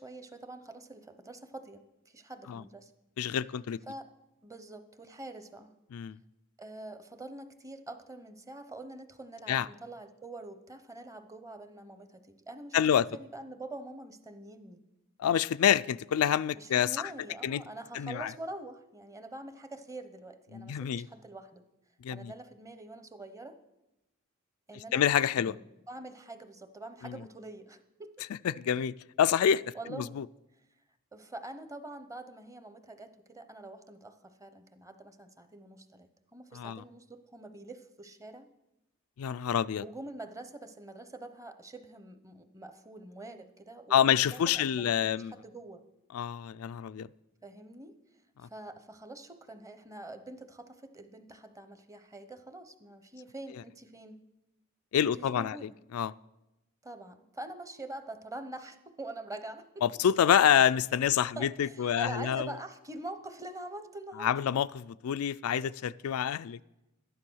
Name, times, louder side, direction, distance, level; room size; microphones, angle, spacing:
voice 1, 0.0-1.8 2.1-2.9 3.9-4.1 4.4-5.7 6.6-14.8 16.6-21.6 22.1-23.6 24.7-25.1 25.4-28.1 29.7-30.2 31.1-38.5 39.8-45.8 47.4-47.9 48.4-54.2 55.2-55.7 56.8-59.6 61.4-64.3, right 2 dB, 15° right, 0.8 m, -45 dB
voice 2, 3.2-3.8 5.9-6.2 9.5-9.7 12.7-13.1 15.2-17.1 17.4-17.6 17.9-18.3 20.5-21.1 22.0-22.3 24.9-25.5 27.0-27.2 28.4-30.2 36.5-36.8 39.2-39.8 43.9-45.3 46.1-47.1 54.9-55.6 55.9-56.1 59.8-62.5 64.2-66.6, left 9 dB, 85° left, 0.4 m, -27 dB
12.0 x 10.5 x 6.3 m
head